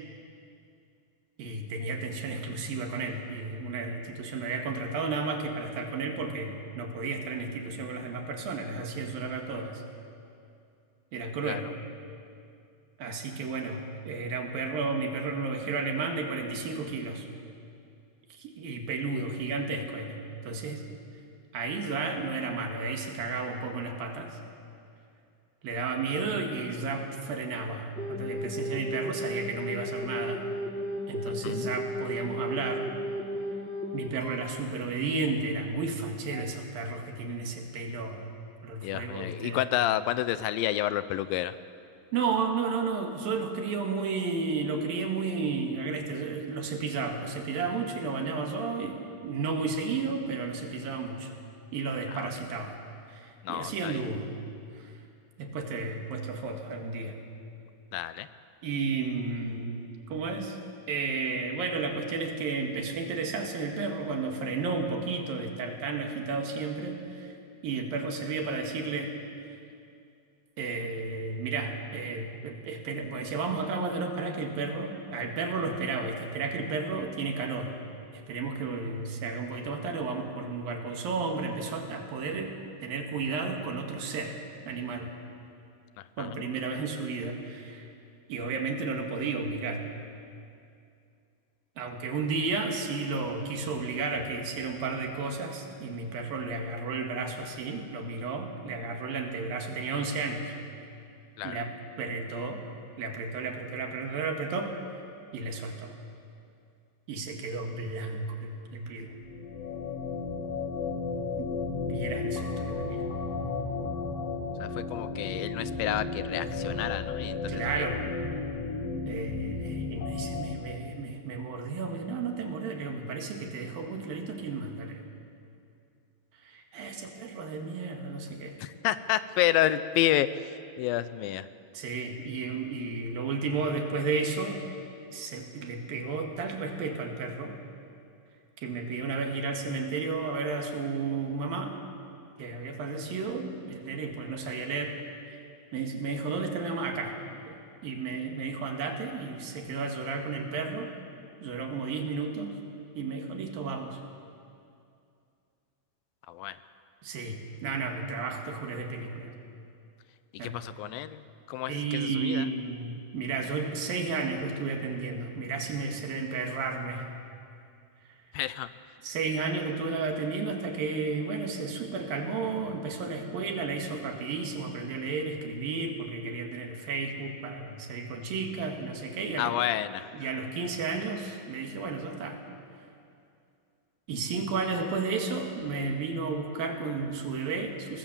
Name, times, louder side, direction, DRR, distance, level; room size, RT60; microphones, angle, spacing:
voice 1, 1.4-9.8 11.1-11.7 13.0-17.3 18.3-20.8 21.5-24.4 25.6-30.4 31.1-32.9 33.9-38.3 38.6-39.6 42.1-51.3 51.7-52.8 53.1-54.3 54.8-54.9 55.4-57.2 58.6-60.6 60.9-67.3 67.6-69.1 70.6-77.8 78.1-82.6 82.8-84.4 84.7-85.1 86.2-87.9 88.3-89.8 91.8-100.5 101.4-102.6 103.0-104.7 105.3-105.9 107.1-109.1 111.4-113.1 116.6-116.8 117.5-118.1 119.1-125.0 126.4-128.6 131.7-134.6 135.1-137.6 138.6-141.8 142.4-145.0 145.3-145.4 145.7-147.2 147.5-147.6 147.8-150.9 151.4-152.6 153.0-154.0 157.0-159.3 160.4-160.6 161.7-167.1 169.0-179.6 180.1-182.4 184.1-188.0, right 4 dB, 80° right, 3 dB, 3.7 m, -33 dB
sound 1, 28.0-34.5 36.3-36.5, equal, 5° left, 1.4 m, -34 dB
voice 2, 31.2-31.7 38.8-41.5 52.1-52.3 53.4-54.0 57.9-58.3 86.0-86.3 101.4-101.6 114.6-117.8 128.6-130.3 130.8-131.5 156.3-156.6 160.4-161.2 161.5-162.5 168.3-168.7 179.4-180.1, left 13 dB, 85° left, 14 dB, 2.5 m, -30 dB
sound 2, 109.0-120.5, left 4 dB, 55° left, 2.3 m, -34 dB
23.5 x 18.5 x 7.3 m, 2.5 s
omnidirectional pair, 4.1 m